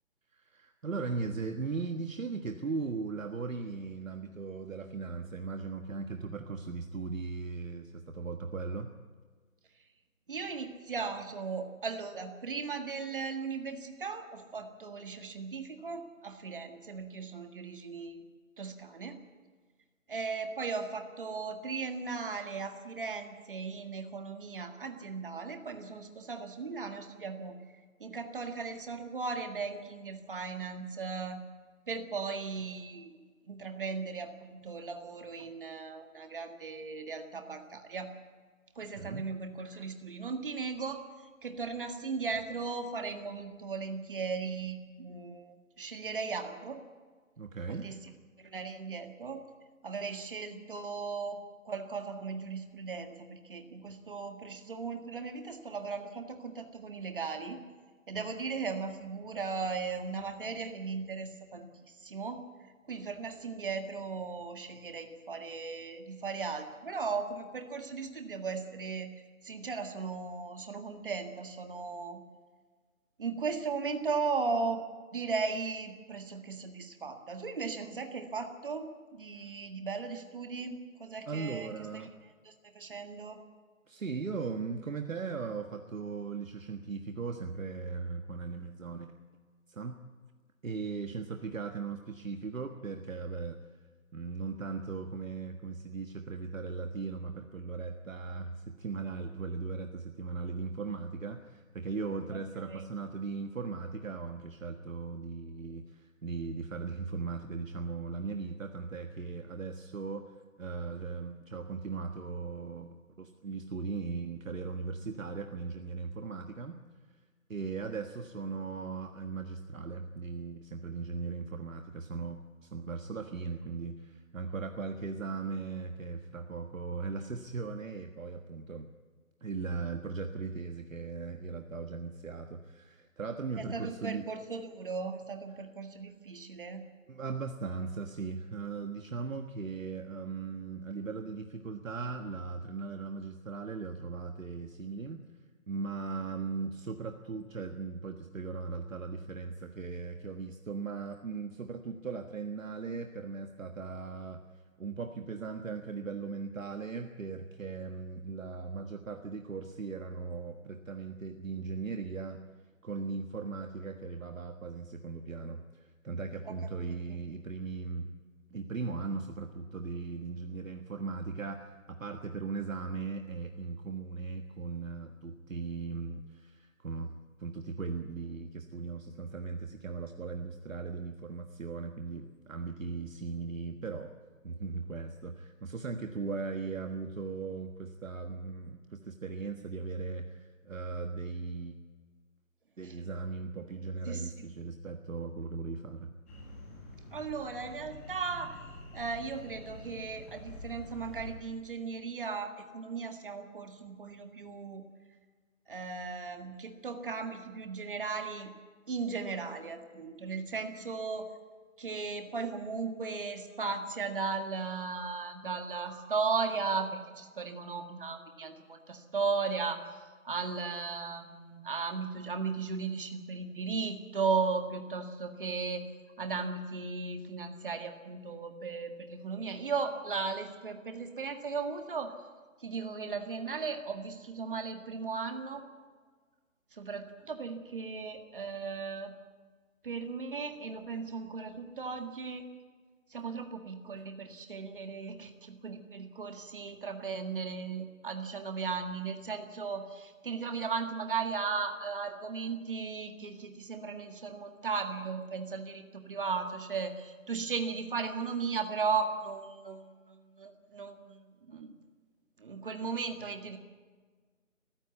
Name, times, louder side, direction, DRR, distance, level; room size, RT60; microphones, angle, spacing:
voice 1, 0.3-8.9 39.0-39.2 47.4-47.9 81.2-82.1 83.9-89.1 89.7-89.9 90.6-93.6 94.1-110.2 110.6-116.8 117.5-128.9 129.4-134.2 137.1-145.2 145.7-154.4 154.8-162.4 162.8-168.1 168.5-184.1 184.4-191.8 192.8-196.1, right 4 dB, 70° right, 5 dB, 1.6 m, -38 dB
voice 2, 10.3-18.2 18.6-19.2 20.1-27.5 28.0-31.4 31.9-33.2 33.5-38.1 38.8-41.0 41.4-46.8 47.7-48.0 48.4-49.4 49.8-57.6 58.1-61.7 62.0-62.4 62.9-69.1 69.4-72.2 73.2-74.9 75.1-82.1 82.5-83.4 102.7-102.9 133.6-136.8 166.5-167.2 192.8-193.0 194.0-194.5 197.1-198.6 198.9-204.8 205.7-208.5 208.9-211.3 211.8-219.8 220.2-225.9 226.2-232.1 232.6-235.6 236.7-239.1 239.8-242.4 243.1-261.7 262.4-263.6, right 5 dB, 40° right, 6 dB, 1.8 m, -36 dB
sound 1, 196.3-201.3, left 2 dB, 10° left, 1.5 m, -47 dB
22.0 x 15.0 x 8.4 m, 1.5 s
figure-of-eight pair, 170°, 41 cm